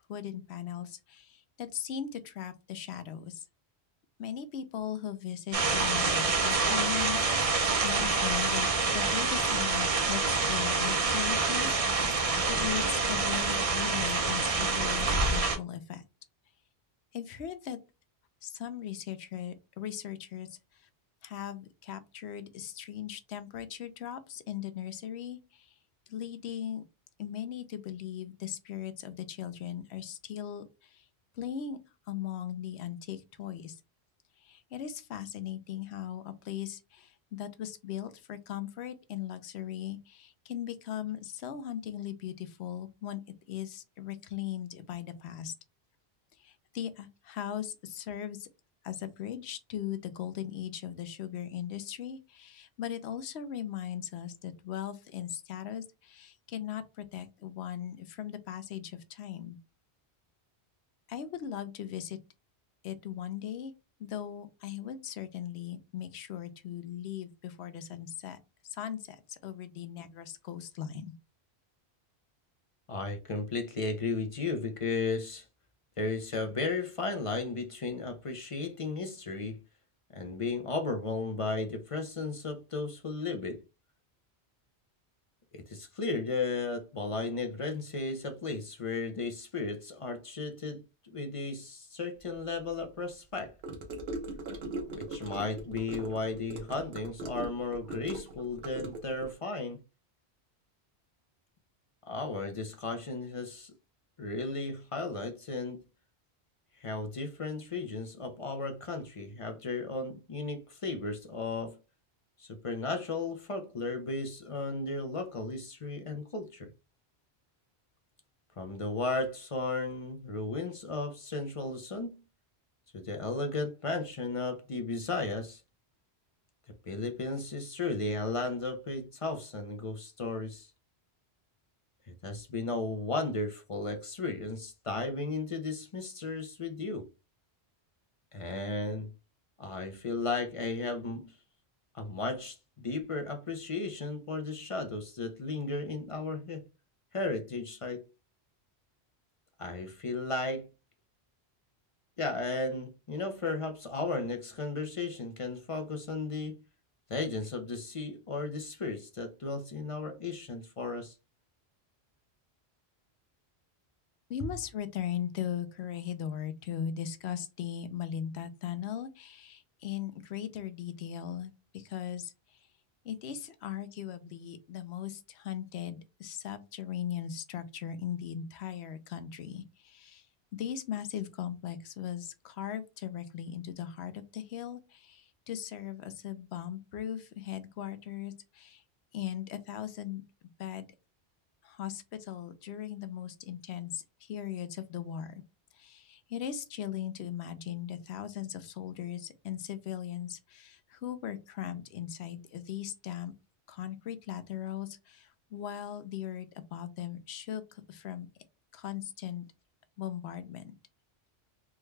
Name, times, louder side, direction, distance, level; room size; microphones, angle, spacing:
voice 1, 0.1-3.4 4.2-8.7 8.9-16.0 17.1-17.8 18.4-20.6 21.2-25.7 26.1-26.8 27.2-31.0 31.4-31.8 32.1-33.8 34.4-43.2 43.5-45.5 46.4-48.5 48.8-59.6 61.1-62.2 62.8-63.7 64.0-68.4 68.7-71.0 164.3-172.3 173.0-180.2 180.5-188.8 189.1-190.2 190.6-190.9 191.6-195.3 195.8-203.3 203.7-208.3 208.7-209.4 210.0-210.7, left 10 dB, 75° left, 0.8 m, -38 dB
sound 1, 5.5-15.6, right 3 dB, 45° right, 0.5 m, -27 dB
voice 2, 72.9-75.4 76.0-79.6 80.1-83.6 85.5-93.5 94.9-99.8 102.1-103.7 104.2-105.8 106.8-111.8 112.4-116.7 118.6-122.2 122.9-125.6 126.9-130.7 132.1-137.1 138.3-139.1 139.6-141.3 141.9-146.7 147.1-148.1 149.6-150.7 152.2-156.6 157.1-161.1, left 3 dB, 45° left, 0.5 m, -35 dB
Gurgling / Car passing by / Sink (filling or washing), 93.6-99.3, right 2 dB, 65° right, 1.0 m, -40 dB
3.6 x 2.2 x 3.1 m
omnidirectional pair, 1.1 m